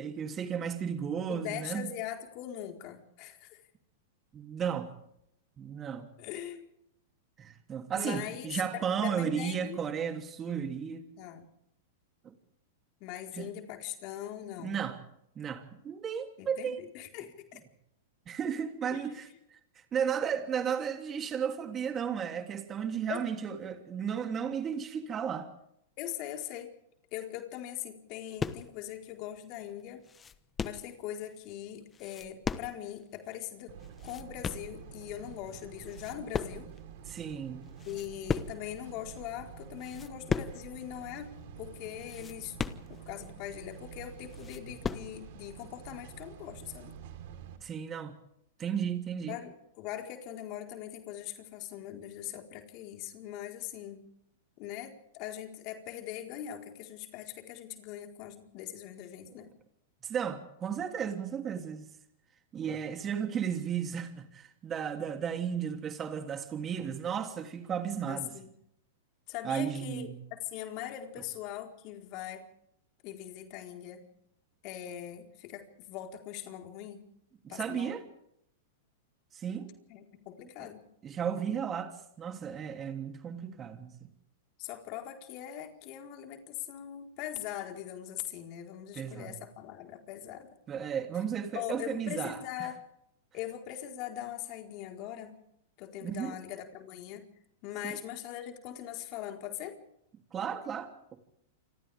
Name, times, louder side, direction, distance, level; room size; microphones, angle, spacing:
voice 1, 0.0-1.9 4.3-4.9 5.6-6.1 7.4-11.1 12.2-12.3 13.3-13.5 14.6-15.0 15.3-16.8 18.3-19.3 19.7-25.5 37.1-37.6 47.6-48.1 48.6-49.4 60.0-61.9 62.5-68.3 69.4-70.2 77.4-78.0 79.3-79.7 80.6-80.7 81.0-84.1 88.9-89.4 90.7-92.7 96.0-96.3 97.8-97.9 100.3-101.2, right 7 dB, 25° right, 3.1 m, -34 dB
voice 2, 1.3-3.6 6.2-6.7 7.9-9.8 11.2-11.5 13.0-14.8 16.4-17.6 18.9-19.2 23.1-23.3 26.0-26.8 27.1-30.0 30.6-33.8 34.0-36.7 37.8-42.6 42.9-46.9 49.3-54.1 54.6-59.5 68.1-68.5 69.3-72.5 73.0-74.0 74.6-77.0 77.5-77.9 79.9-80.8 84.6-90.5 91.5-92.8 93.3-95.4 95.8-97.2 97.6-99.8, left 11 dB, 45° left, 4.4 m, -41 dB
sound 1, 28.4-28.8 29.4-29.5 29.8-30.9 31.9-33.0 33.3-33.4 33.8-34.8 35.4-35.6 35.9-36.9 37.2-37.3 37.7-38.8 39.2-39.4 39.8-40.7 40.9-41.0 41.4-41.5 42.0-43.2 43.7-43.8 44.1-45.2, left 6 dB, 20° left, 1.2 m, -36 dB
sound 2, 33.7-47.6, right 7 dB, 60° right, 4.2 m, -48 dB
28.5 x 26.0 x 3.6 m
hypercardioid pair, 130°, 0 cm